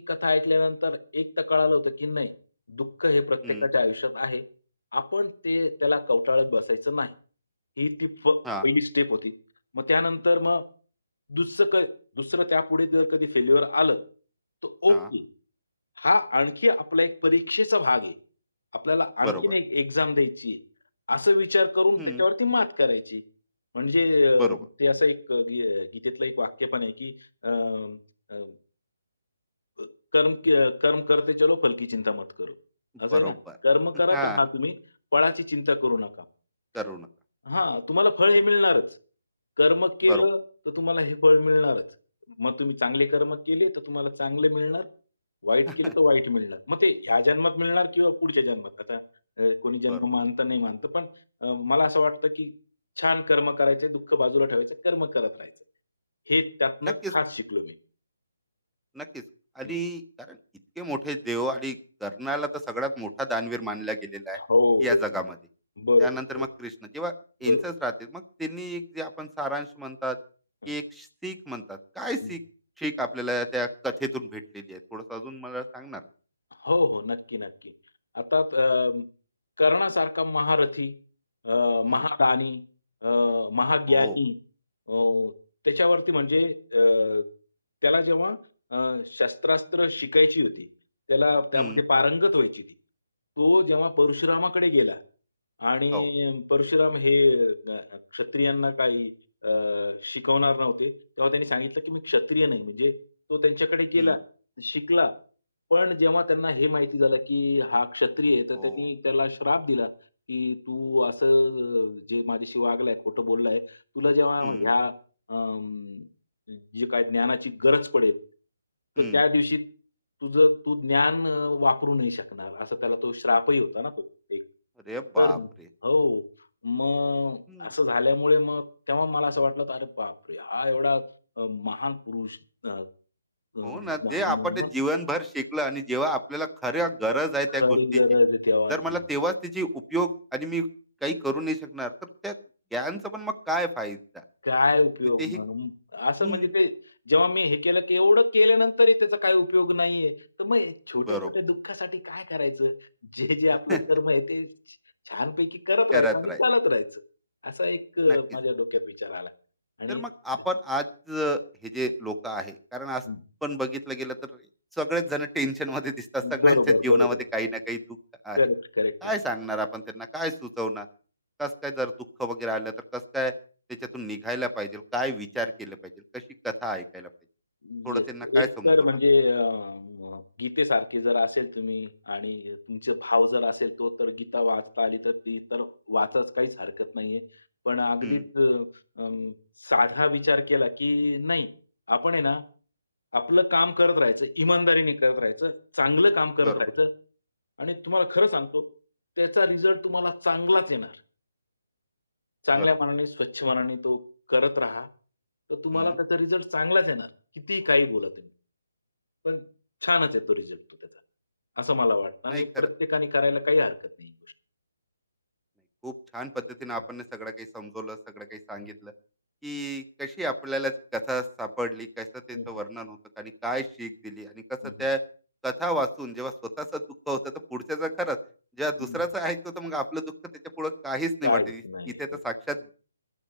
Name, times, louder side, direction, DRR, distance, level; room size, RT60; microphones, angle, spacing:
voice 1, 0.1-2.3 2.7-4.4 4.9-7.1 7.8-9.3 9.7-10.6 11.3-11.9 12.2-14.0 14.6-15.2 16.0-18.1 18.7-20.6 21.1-23.2 23.7-24.5 24.8-27.1 27.4-28.0 28.3-28.5 29.8-29.9 30.1-32.5 33.0-33.3 33.6-34.7 35.1-36.1 37.5-38.8 39.6-41.8 42.4-44.8 45.4-49.0 49.4-51.1 51.4-52.5 53.0-55.5 56.3-57.7 64.5-65.0 65.8-66.4 67.5-67.6 70.6-70.7 72.2-72.3 76.6-77.5 78.1-79.0 79.6-80.9 81.4-82.6 83.0-84.3 84.9-85.3 85.6-87.2 87.8-88.4 88.7-90.7 91.1-92.6 93.4-95.0 95.6-99.1 99.4-100.9 101.2-102.9 103.3-104.2 104.6-105.1 105.7-109.9 110.3-113.6 113.9-114.9 115.3-116.1 116.5-118.2 119.0-119.6 120.2-123.9 124.3-124.4 125.2-125.5 125.8-126.2 126.6-131.0 131.4-132.4 132.6-132.9 133.5-134.7 137.5-138.8 144.4-146.7 147.1-150.1 150.4-152.7 153.1-154.5 155.1-156.9 157.4-159.3 159.8-160.0 163.1-163.2 166.2-167.1 168.4-168.9 177.6-187.2 187.6-188.7 189.0-189.3 189.6-191.5 191.9-192.4 193.1-196.9 197.6-198.6 199.2-201.0 202.4-204.0 204.3-204.9 205.5-207.1 207.5-208.3 209.2-209.4 209.8-210.6 211.6-214.1 218.6-218.7 222.3-222.5 224.6-224.7 228.8-229.0 231.2-232.2, left 3 dB, 75° left, 14 dB, 1.1 m, -23 dB
voice 2, 19.2-19.5 22.0-22.2 24.4-24.6 33.1-33.5 34.1-34.4 36.7-37.1 40.1-40.2 45.8-45.9 49.9-50.0 56.8-57.1 58.9-59.2 59.5-60.4 60.8-64.4 64.8-65.4 66.0-67.1 67.4-70.2 70.7-72.4 72.8-76.0 81.9-82.0 83.9-84.2 91.5-91.8 95.9-96.1 104.0-104.1 108.5-108.9 114.4-114.6 119.0-119.2 124.9-125.4 127.5-127.7 133.6-137.6 137.9-138.0 138.7-140.7 141.0-141.9 142.2-142.3 142.7-144.2 145.2-145.4 146.2-146.5 151.1-151.3 153.7-153.8 155.9-156.4 158.1-158.2 159.9-163.0 163.4-164.4 164.8-167.8 168.2-168.4 169.0-170.9 171.4-171.9 172.2-173.3 173.7-175.8 176.1-177.1 177.8-178.7 188.0-188.2 196.4-196.6 202.6-202.7 205.7-206.0 212.3-212.7 215.8-218.9 219.4-225.0 225.4-227.2 227.5-228.2 228.6-230.0 230.6-231.6 231.9-232.7, right 1 dB, ahead, 4 dB, 1.2 m, -31 dB
12.5 x 6.9 x 8.7 m, 0.38 s
figure-of-eight pair, 145°, 0 cm